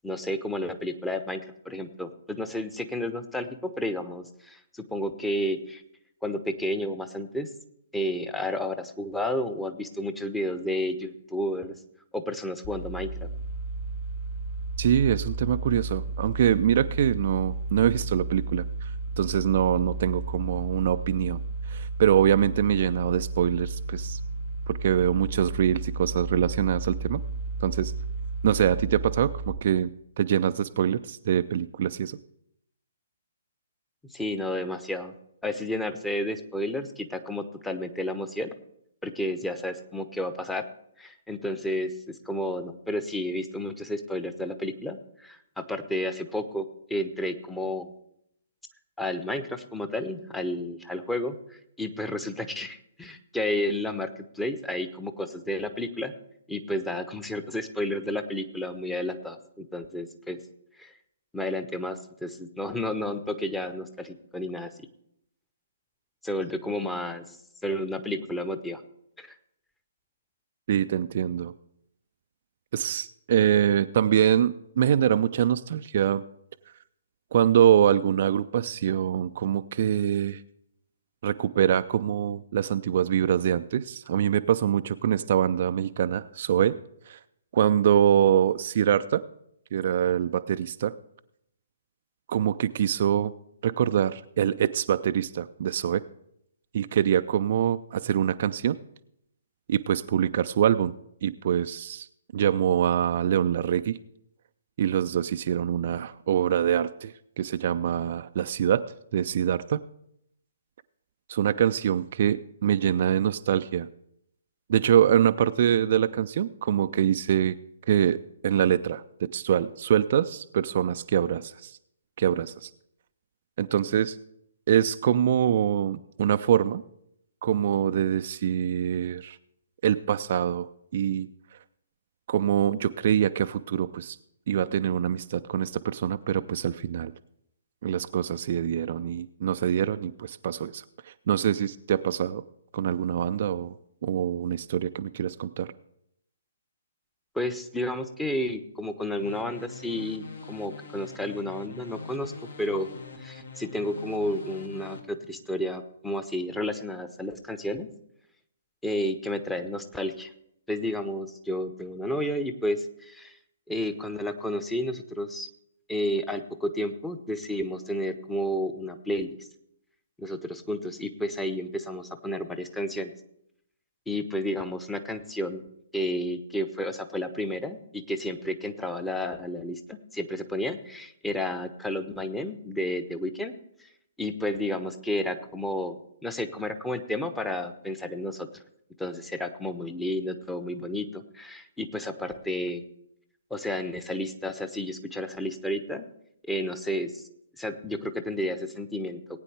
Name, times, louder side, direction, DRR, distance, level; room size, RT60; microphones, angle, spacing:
voice 1, 0.0-5.8 6.2-7.5 7.9-11.7 12.1-13.3 34.1-35.1 35.4-38.5 39.0-40.6 41.0-47.9 49.0-56.1 56.5-60.4 60.8-60.9 61.3-64.7 66.2-67.2 67.6-68.8 69.2-69.3 147.3-152.3 152.6-152.9 153.2-157.9 158.8-160.3 160.7-163.4 163.7-165.5 165.9-169.4 170.2-173.1 174.1-175.6 175.9-183.5 184.2-186.0 186.2-188.6 189.0-192.8 193.5-196.1 196.5-197.2 197.6-199.2, left 1 dB, 5° left, 8 dB, 0.8 m, -31 dB
sound 1, 12.6-29.5, right 3 dB, 40° left, 4.0 m, -33 dB
voice 2, 14.8-21.4 21.7-24.2 24.7-27.2 27.6-27.9 28.4-29.9 30.2-32.2 70.7-71.5 72.7-76.2 77.3-80.4 81.2-86.7 87.1-87.2 87.5-89.2 89.7-90.9 92.3-93.3 93.6-96.0 96.7-98.8 99.7-100.9 101.2-102.1 102.3-104.0 104.8-108.9 109.1-109.8 111.3-113.9 114.7-117.5 117.9-121.8 122.2-122.7 123.6-124.2 124.7-126.8 127.4-129.4 129.8-131.3 132.3-134.2 134.5-137.1 137.8-142.4 142.7-143.7 144.0-145.7, right 10 dB, 45° right, 11 dB, 0.4 m, -24 dB
sound 2, 149.2-155.0, left 4 dB, 60° left, 1.4 m, -43 dB
19.0 x 9.0 x 3.4 m, 0.74 s
figure-of-eight pair, 125°, 0 cm